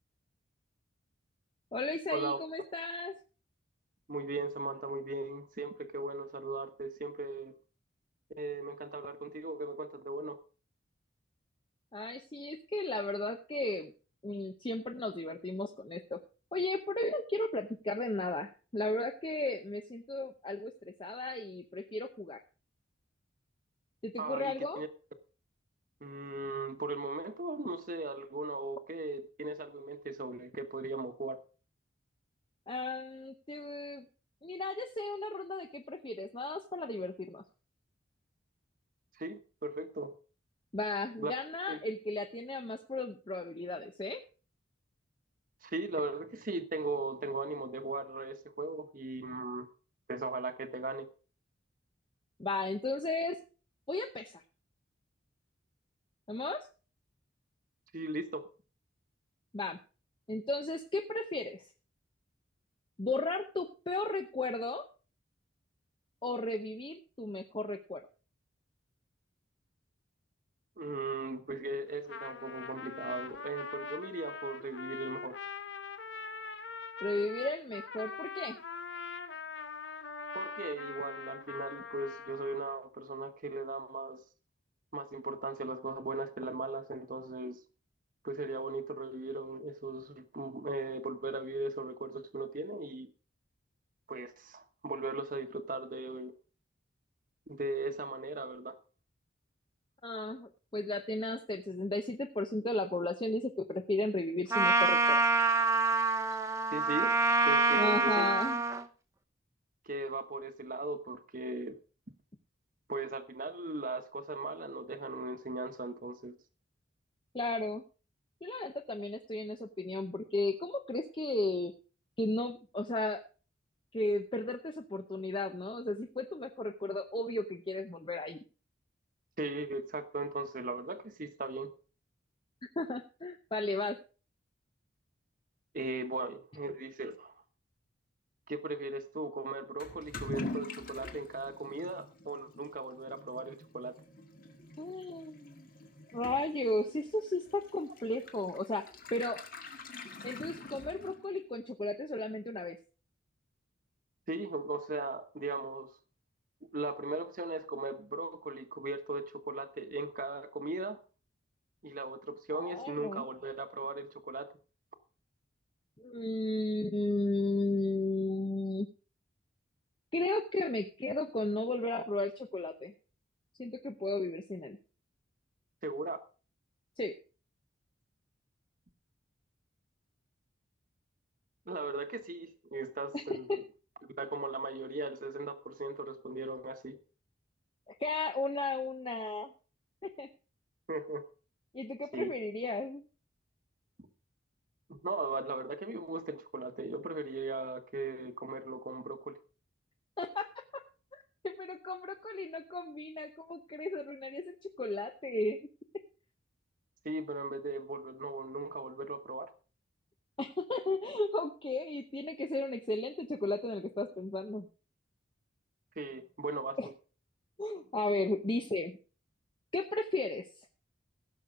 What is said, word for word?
Hola Isaí, Hola, ¿cómo estás? muy bien, Samantha, muy bien. Siempre qué bueno saludarte. Siempre eh, me encanta hablar contigo. ¿Qué me cuentas de bueno? Ay, sí, es que la verdad que mm, siempre nos divertimos con esto. Oye, por hoy no quiero platicar de nada. La verdad que me siento algo estresada y prefiero jugar. ¿Se te ocurre Ay, ¿qué tienes? algo? Mm, por el momento, no sé, alguno o qué tienes algo en mente sobre qué podríamos jugar. Am, te- Mira, ya sé, una ronda de qué prefieres, nada más para divertirnos. Sí, perfecto. Va, La- gana eh, el que le atiene a más pro- probabilidades, ¿eh? sí, la verdad que sí, tengo, tengo ánimos de jugar ese juego y mm, pues ojalá que te gane. Va, entonces voy a empezar. ¿Vamos? Sí, listo. Va. Entonces, ¿qué prefieres? ¿Borrar tu peor recuerdo o revivir tu mejor recuerdo? Mm, pues que eso está un poco complicado. Eh, pero yo me iría por revivir el mejor. Revivir el mejor, ¿por qué? Porque igual al final, pues yo soy una persona que le da más, más importancia a las cosas buenas que las malas, entonces pues sería bonito revivir un- esos, mm, eh, volver a vivir esos recuerdos que uno tiene y pues volverlos a disfrutar de, de esa manera, ¿verdad? Ah, pues la atinaste, el sesenta y siete por ciento de la población dice que prefieren revivir su mejor recuerdo. Sí, sí, es que yo siento Ajá. que va por ese lado porque pues al final las cosas malas nos dejan una enseñanza, entonces Claro, yo la neta también estoy en esa opinión, porque ¿cómo crees que, que no, o sea, que perderte esa oportunidad, ¿no? O sea, si fue tu mejor recuerdo, obvio que quieres volver ahí. sí, exacto, entonces la verdad que sí está bien. Vale, vas. Eh, bueno, eh, dice, ¿qué prefieres tú, comer brócoli cubierto de chocolate en cada comida o nunca volver a probar el chocolate? Mm, Rayos, eso sí está complejo. O sea, pero entonces comer brócoli con chocolate solamente una vez. Sí, o sea, digamos, la primera opción es comer brócoli cubierto de chocolate en cada comida y la otra opción es nunca Oh. volver a probar el chocolate. Mm, Creo que me quedo con no volver a probar el chocolate. Siento que puedo vivir sin él. ¿Segura? Sí. La verdad que sí, estás, eh, está como la mayoría, el sesenta por ciento respondieron así. Acá una, una. ¿Y tú qué Sí. preferirías? No, la verdad que a mí me gusta el chocolate. Yo preferiría que comerlo con brócoli. Pero con brócoli no combina. ¿Cómo crees? Arruinarías el chocolate. Sí, pero en vez de volver, no, nunca volverlo a probar. Ok, tiene que ser un excelente chocolate en el que estás pensando. Sí, bueno, vas tú. A ver, dice, ¿qué prefieres?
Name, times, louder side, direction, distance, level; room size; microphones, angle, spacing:
voice 1, 1.7-3.2 11.9-13.9 14.2-16.2 16.5-22.4 24.0-24.8 32.7-34.1 34.4-37.4 40.7-44.2 52.4-53.4 53.9-54.4 56.3-56.7 59.5-59.8 60.3-61.7 63.0-64.9 66.2-68.0 77.0-78.6 100.0-105.2 107.7-108.6 117.3-117.8 118.4-121.7 122.2-123.2 123.9-128.4 132.8-134.0 144.8-145.7 146.1-149.4 150.2-152.8 162.5-163.2 166.0-168.9 170.1-172.9 173.6-174.8 177.0-177.1 183.1-183.2 183.5-183.6 187.9-189.5 190.0-190.3 191.7-193.1 200.2-200.8 201.1-205.6 210.4-214.7 216.8-216.9 217.6-219.0 219.7-220.7, left 2 dB, 25° left, 0.7 m, -35 dB
voice 2, 4.1-7.5 8.4-10.4 24.2-24.9 26.0-31.4 39.2-40.1 41.2-41.3 41.7-41.8 45.6-49.7 50.1-51.1 57.9-58.4 70.8-75.4 80.3-84.2 84.9-87.6 88.2-93.1 94.1-96.3 97.5-98.8 106.7-107.1 107.5-108.3 109.9-111.8 112.9-116.3 129.4-131.7 135.7-137.3 138.5-143.9 154.3-155.9 156.7-161.0 161.8-164.5 175.8-176.2 181.7-183.6 184.2-187.0 190.9-191.2 192.1-192.3 194.0-194.1 194.9-199.3 207.0-209.5 216.0-216.8, right 2 dB, 45° right, 1.2 m, -38 dB
Trumpet, 71.9-82.8, left 5 dB, 75° left, 1.0 m, -43 dB
Trumpet 2, 104.5-108.8, right 3 dB, 15° right, 0.9 m, -27 dB
Toilet flush / Liquid, 139.8-151.4, left 2 dB, 50° left, 1.8 m, -45 dB
16.0 x 6.7 x 5.1 m
head